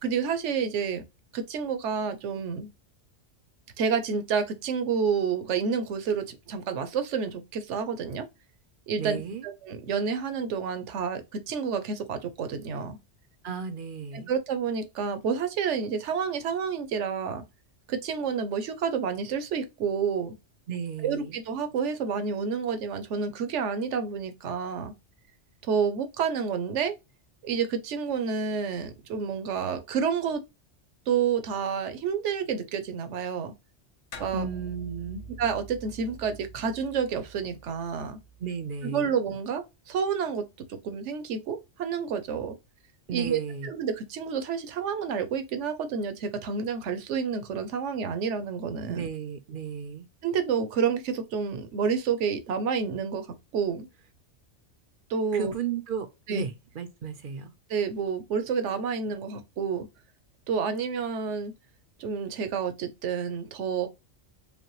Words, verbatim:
그리고 사실 이제 그 친구가 좀 제가 진짜 그 친구가 있는 곳으로 지 잠깐 왔었으면 좋겠어 하거든요. 일단 네. 지금 연애하는 동안 다 그 친구가 계속 와 줬거든요. 아 네, 네. 그렇다 보니까 뭐 사실은 이제 상황이 상황인지라 그 친구는 뭐 휴가도 많이 쓸 수 있고 네. 자유롭기도 하고 해서 많이 오는 거지만 저는 그게 아니다 보니까 더 못 가는 건데 이제 그 친구는 좀 뭔가 그런 것도 다 힘들게 느껴지나 봐요. 막 음. 제가 어쨌든 지금까지 가준 적이 없으니까 네네. 그걸로 뭔가 서운한 것도 쪼끔 생기고 하는 거죠. 이게 네. 사실은 근데 그 친구도 사실 상황은 알고 있긴 하거든요. 제가 당장 갈 수 있는 그런 상황이 아니라는 거는. 네 네. 근데도 그런 게 계속 좀 머릿속에 남아 있는 것 같고 또 그분도 네. 네, 말씀하세요. 네 뭐 머릿속에 남아 있는 것 같고 또 아니면 좀 제가 어쨌든 더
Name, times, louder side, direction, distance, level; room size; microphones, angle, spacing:
voice 1, 0.0-1.0 1.3-2.7 3.8-8.3 8.9-13.0 14.1-17.4 17.9-20.4 21.0-24.9 25.7-26.9 27.4-30.4 31.1-33.5 34.2-34.5 35.4-38.2 38.8-40.4 40.8-42.6 43.1-49.1 50.2-53.3 53.5-53.9 55.1-55.5 56.3-56.4 57.7-59.9 60.5-61.5 62.0-63.9, right 6 dB, 75° right, 1.0 m, -29 dB
voice 2, 9.0-9.5 13.4-14.3 20.7-21.4 34.3-35.2 38.4-39.1 43.1-43.7 48.9-50.1 55.3-57.5, right 6 dB, 55° right, 0.7 m, -34 dB
sound 1, 34.1-38.9, right 3 dB, 85° left, 1.2 m, -45 dB
5.2 x 2.1 x 3.1 m
omnidirectional pair, 1.2 m